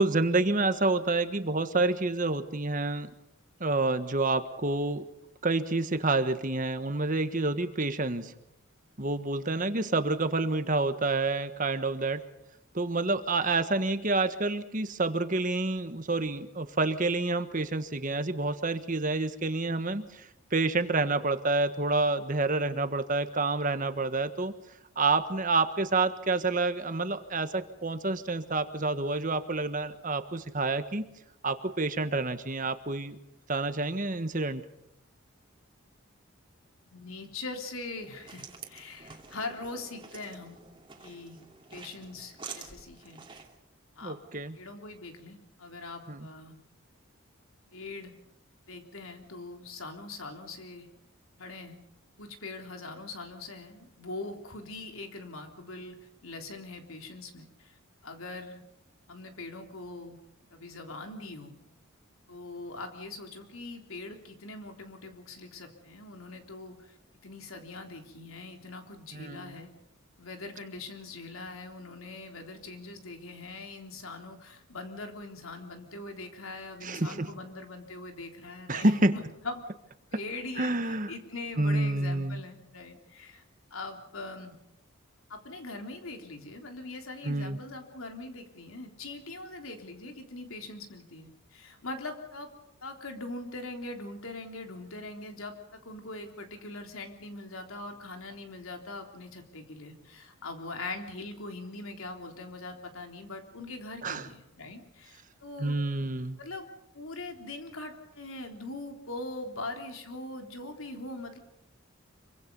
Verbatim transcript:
तो ज़िंदगी में ऐसा होता है कि बहुत सारी चीज़ें होती हैं अ, जो आपको कई चीज़ सिखा देती हैं। उनमें से एक चीज़ होती है पेशेंस। वो बोलते हैं ना कि सब्र का फल मीठा होता है, काइंड ऑफ दैट। तो मतलब अ, ऐसा नहीं है कि आजकल की सब्र के लिए ही सॉरी फल के लिए ही हम पेशेंस सीखें। ऐसी बहुत सारी चीज़ें हैं जिसके लिए हमें पेशेंट रहना पड़ता है, थोड़ा धैर्य रखना पड़ता है, काम रहना पड़ता है। तो आपने आपके साथ कैसा लगा, मतलब ऐसा कौन-सा इंस्टेंस था आपके साथ हुआ जो आपको लगना आपको सिखाया कि आपको पेशेंट रहना चाहिए? आप कोई बताना चाहेंगे इंसिडेंट? नेचर से हर रोज सीखते हैं हम कि पेशेंस कैसे सीखें। आप ओके। पेड़ों को ही देख लें, अगर आप हुँ, अ, पेड़ देखते हैं तो सालों सालों से खड़े हैं, कुछ पेड़ हजारों सालों से हैं। वो खुद ही एक रिमार्केबल लेसन है पेशेंस में। अगर हमने पेड़ों को कभी जबान दी हो तो आप ये सोचो कि पेड़ कितने मोटे-मोटे बुक्स लिख सकते हैं। उन्होंने तो इतनी सदियाँ देखी हैं, इतना कुछ झेला है, हुँ, वेदर कंडीशंस झेला है, उन्होंने वेदर चेंजेस देखे हैं, इंसानों बंदर को इंसान बनते हुए देखा है, अब इंसान को बंदर बनते हुए देख रहा है। मतलब पेड़ ही इतने बड़े एग्ज़ाम्पल हैं, राइट? अब अम, अपने घर में ही देख लीजिए, मतलब ये सारी हुँ, एग्ज़ाम्पल्स आपको घर में ही दिखती हैं। चींटियों से देख लीजिए कितनी पेशेंस मिलती है। मतलब कब तक ढूँढते रहेंगे, ढूँढते रहेंगे, ढूँढते रहेंगे जब तक उनको एक पर्टिकुलर सेंट नहीं मिल जाता और खाना नहीं मिल जाता अपने छत्ते के लिए। अब वो एंट हिल को हिंदी में क्या बोलते हैं मुझे पता नहीं, बट उनके घर के लिए, राइट? तो हुँ, मतलब पूरे दिन काटते हैं, धूप हो, बारिश हो, जो भी हो, मतलब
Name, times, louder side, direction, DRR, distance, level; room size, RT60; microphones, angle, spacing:
voice 1, 0.0-3.1 3.6-5.0 5.4-8.3 9.0-12.2 12.7-20.2 20.5-24.5 25.0-31.0 31.4-33.2 33.5-34.6 44.0-44.5 46.1-46.3 69.1-69.6 76.8-77.3 78.7-79.2 80.6-81.1 81.6-82.4 87.2-87.6 104.0-104.3 105.6-106.4, right 2 dB, 40° right, 10 dB, 1.4 m, -28 dB
voice 2, 36.9-40.6 41.0-41.4 41.7-43.2 44.0-44.2 44.5-46.6 47.7-48.1 48.7-50.9 51.4-51.8 52.2-56.0 56.2-57.8 58.0-58.6 59.1-60.2 60.5-61.6 62.3-66.9 67.2-69.7 70.2-79.6 80.1-83.4 83.7-84.6 85.3-92.5 92.8-105.8 106.4-106.6 106.9-111.4, left 2 dB, 85° left, 3 dB, 3.6 m, -42 dB
sound 1, 37.9-43.6, right 5 dB, 25° right, 2.6 m, -48 dB
26.0 x 24.0 x 5.5 m, 0.82 s
head